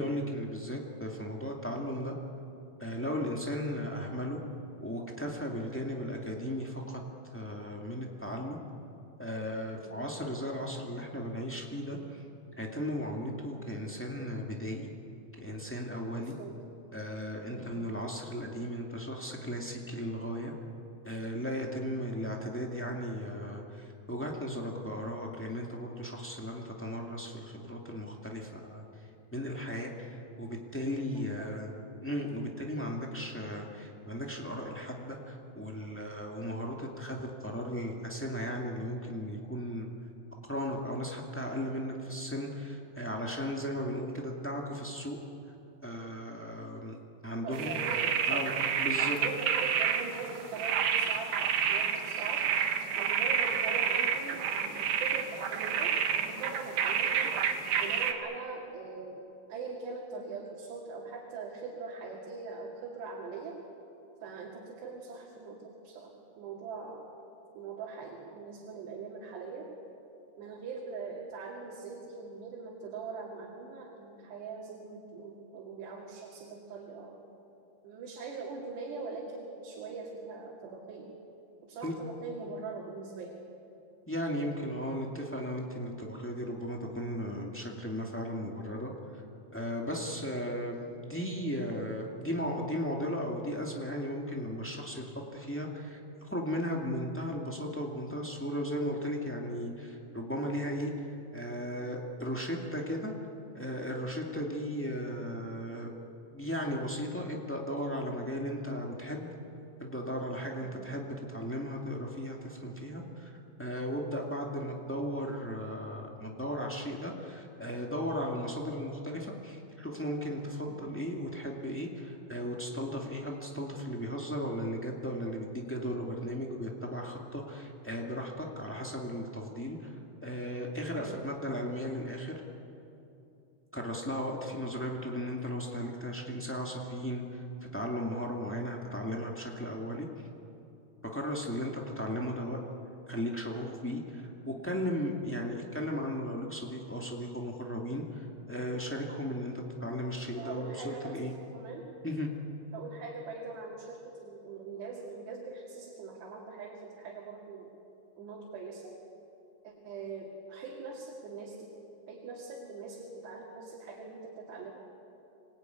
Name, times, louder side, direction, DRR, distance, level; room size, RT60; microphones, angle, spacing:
voice 1, 0.0-2.1 2.8-4.4 4.8-7.0 7.3-8.6 9.2-12.2 12.6-14.9 15.4-16.3 16.9-20.5 21.0-28.8 29.3-31.7 32.0-39.9 40.5-45.2 45.8-46.9 47.2-47.7 48.3-49.2 81.8-81.9 84.1-89.2 89.5-103.1 103.5-105.9 106.3-109.3 109.8-113.3 113.6-132.3 133.7-137.4 137.7-140.1 141.1-142.6 143.1-151.3 152.0-152.3, equal, 20° left, -1 dB, 0.3 m, -36 dB
voice 2, 9.8-10.1 16.1-16.6 17.6-17.9 31.1-31.6 47.4-48.4 49.0-55.9 56.2-57.3 57.8-59.2 59.5-63.6 64.2-66.1 66.4-67.1 67.6-69.7 70.4-77.2 77.8-81.1 81.7-83.3 110.6-110.9 120.6-120.9 130.9-131.2 150.4-151.8 152.7-157.7 158.2-158.9 159.6-161.7 162.1-164.8, right 4 dB, 85° right, -2 dB, 4.5 m, -42 dB
sound 1, 47.5-58.1, right 8 dB, 65° right, 3.1 m, -29 dB
26.0 x 19.0 x 9.4 m, 2.8 s
omnidirectional pair, 4.7 m